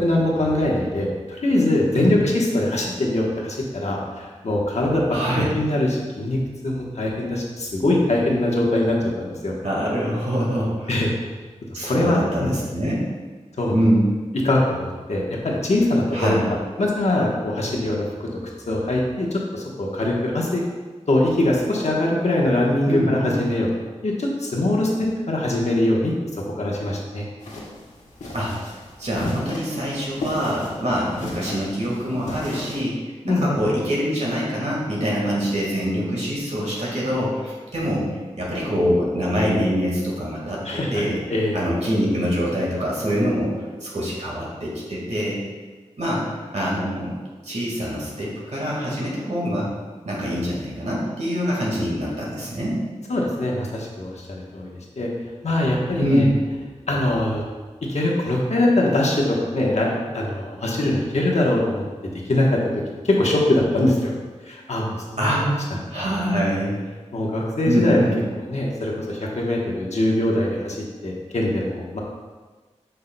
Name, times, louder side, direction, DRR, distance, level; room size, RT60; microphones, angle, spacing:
voice 1, 0.0-9.5 10.9-11.1 11.8-12.5 13.6-13.7 14.4-18.4 18.7-20.6 21.1-23.7 24.0-27.3 33.3-33.6 40.6-40.9 41.3-41.6 53.1-54.7 55.0-55.1 55.4-56.3 56.9-57.4 57.8-61.8 62.3-62.7 63.0-64.1 64.4-65.5 65.9-66.0 67.1-68.1 68.5-72.0, left 1 dB, 65° left, -2 dB, 1.2 m, -22 dB
voice 2, 5.1-5.5 9.6-10.9 11.7-13.1 13.7-14.1 16.1-16.4 22.9-23.4 28.3-28.5 29.0-38.1 38.4-41.2 41.5-43.5 43.8-45.4 46.0-47.1 47.4-49.7 50.1-52.8 56.0-56.3 65.2-65.4 65.9-66.8 67.7-68.2, equal, 70° right, -4 dB, 1.7 m, -24 dB
sound 1, 27.4-32.8, left 1 dB, 90° left, 1.2 m, -34 dB
7.8 x 5.6 x 2.2 m, 1.4 s
wide cardioid pair, 80°, 12 cm